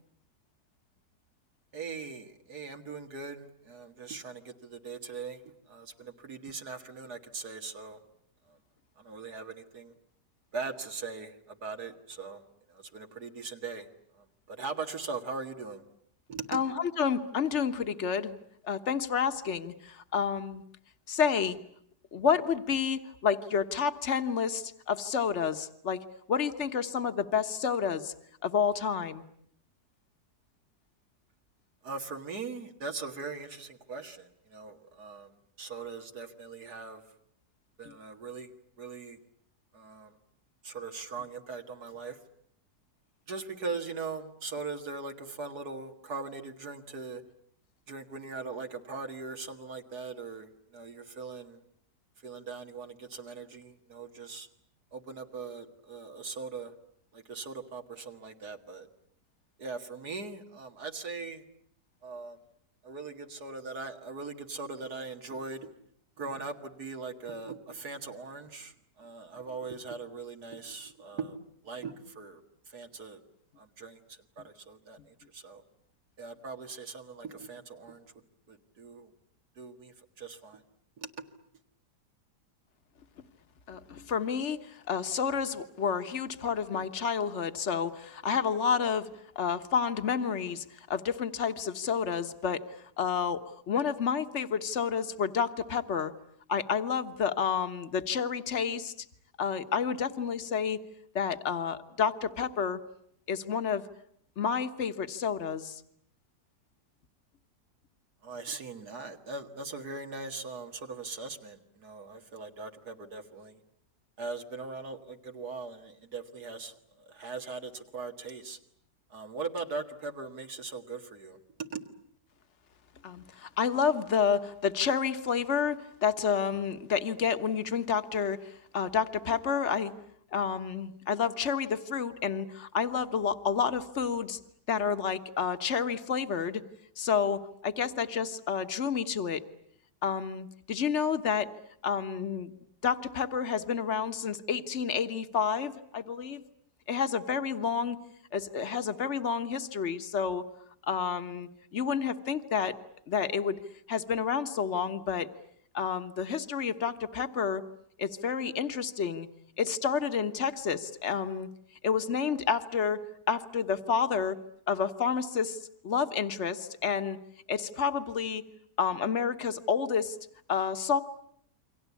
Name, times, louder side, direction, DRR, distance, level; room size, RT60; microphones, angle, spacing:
voice 1, 1.7-5.4 5.7-8.0 9.0-9.9 10.5-12.4 12.9-13.9 14.5-15.8 16.3-16.6 31.8-35.3 35.6-37.0 37.8-38.5 38.8-39.2 39.7-40.1 40.6-42.2 43.3-47.2 47.9-51.6 52.2-54.5 54.9-56.7 57.1-58.9 59.6-61.4 62.0-62.4 62.8-65.7 66.2-68.7 69.0-71.4 71.6-72.4 72.7-73.2 73.6-74.0 74.4-75.0 75.3-75.6 76.2-78.0 78.5-79.1 79.6-80.6 81.0-81.1 108.2-113.6 114.2-116.7 117.1-118.6 119.1-121.4 121.7-121.8, right 4 dB, 70° right, 5 dB, 2.4 m, -40 dB
voice 2, 16.5-18.4 18.7-20.6 21.1-21.6 22.1-26.0 26.3-28.1 28.4-29.2 37.8-37.9 83.7-89.1 89.3-90.6 90.9-92.6 93.0-93.4 93.7-96.1 96.5-98.9 99.4-100.8 101.1-102.8 103.3-103.8 104.4-105.8 123.0-129.9 130.3-134.4 134.7-136.6 137.0-139.4 140.0-141.5 141.8-142.5 142.8-146.4 146.9-148.0 148.3-150.4 150.8-152.7 153.1-153.6 153.9-155.3 155.7-157.6 158.0-159.3 159.6-161.5 161.8-163.0 163.3-164.4 164.7-165.6 165.8-167.2 167.5-168.4 168.8-170.2 170.5-171.0, left 7 dB, 45° left, 10 dB, 1.5 m, -29 dB
29.0 x 24.0 x 8.4 m, 0.69 s
omnidirectional pair, 1.8 m